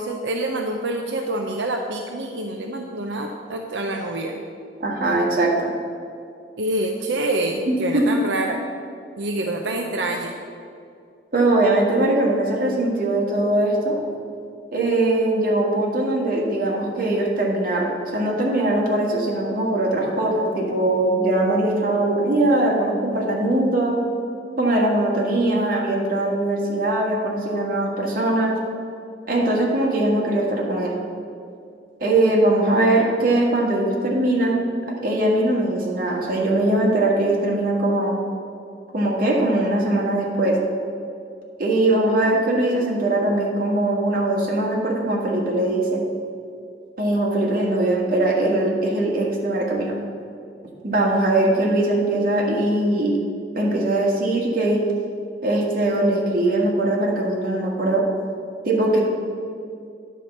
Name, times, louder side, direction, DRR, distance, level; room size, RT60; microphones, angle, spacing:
voice 1, 0.0-4.4 6.6-8.6 9.2-10.3, right 1 dB, 85° right, 2 dB, 0.7 m, -26 dB
voice 2, 4.8-5.7 7.7-8.2 11.3-14.0 14.7-24.0 24.6-28.6 29.3-30.9 32.0-34.6 35.0-38.2 38.9-40.6 41.6-46.0 47.0-50.0 50.8-53.2 53.6-54.8 55.4-58.0 58.6-59.0, right 1 dB, 50° right, -2 dB, 1.8 m, -21 dB
10.0 x 4.7 x 7.1 m, 2.4 s
head